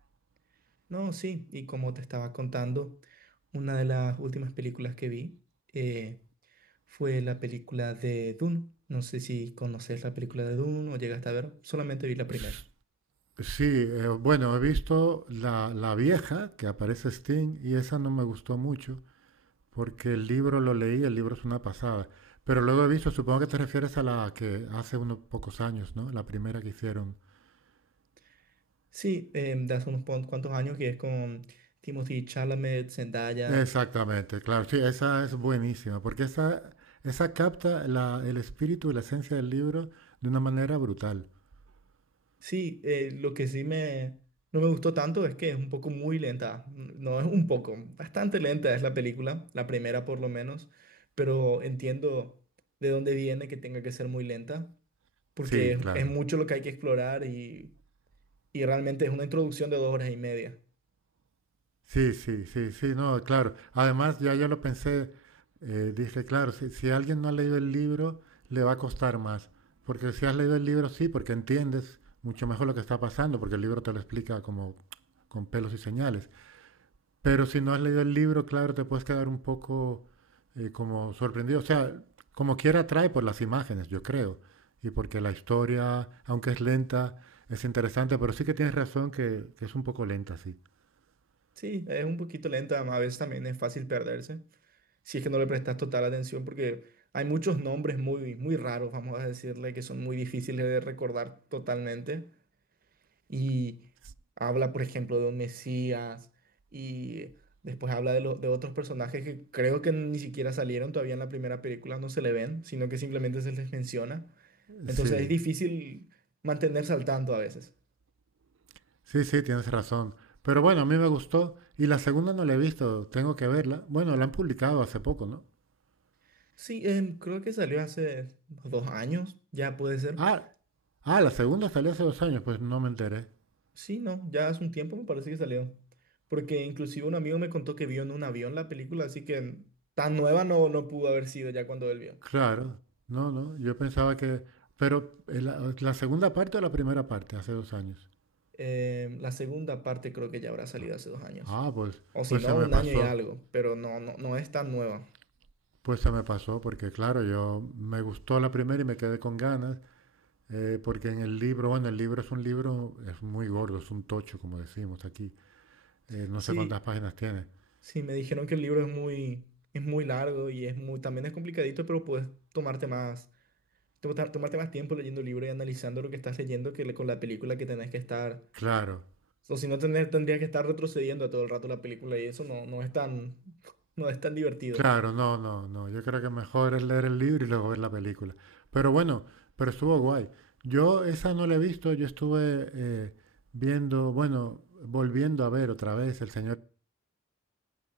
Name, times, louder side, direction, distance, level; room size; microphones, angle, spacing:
voice 1, 0.9-2.9 3.5-5.3 5.7-6.2 7.0-12.6 28.9-31.5 31.8-33.7 42.4-44.2 44.5-52.3 52.8-54.7 55.4-57.7 58.5-60.6 91.6-94.4 95.1-96.8 97.1-102.3 103.3-103.8 104.4-106.2 106.7-107.3 107.6-114.3 114.9-116.1 116.4-117.7 126.6-130.2 133.8-135.8 136.3-139.7 140.0-142.2 148.6-151.5 152.1-155.1 166.1-166.7 167.8-172.3 172.5-173.2 174.0-178.4 179.5-183.5 184.0-184.8, right 3 dB, 45° right, 0.8 m, -31 dB
voice 2, 13.4-19.0 19.8-22.1 22.5-27.1 33.5-36.7 37.0-41.3 55.5-56.0 61.9-65.1 65.6-68.2 68.5-69.5 69.9-71.9 72.2-74.7 75.3-76.6 77.2-80.0 80.6-82.0 82.4-84.4 84.8-87.1 87.5-90.5 114.7-115.3 119.1-120.1 120.4-125.4 130.2-130.4 131.1-133.3 142.3-142.8 143.1-144.4 144.8-148.0 151.5-152.0 152.3-153.1 155.8-159.8 160.5-165.3 166.1-167.5 178.6-179.0 184.8-189.3 189.6-190.3 190.6-193.1 193.5-196.6, right 5 dB, 75° right, 0.5 m, -28 dB
12.0 x 9.2 x 5.8 m
head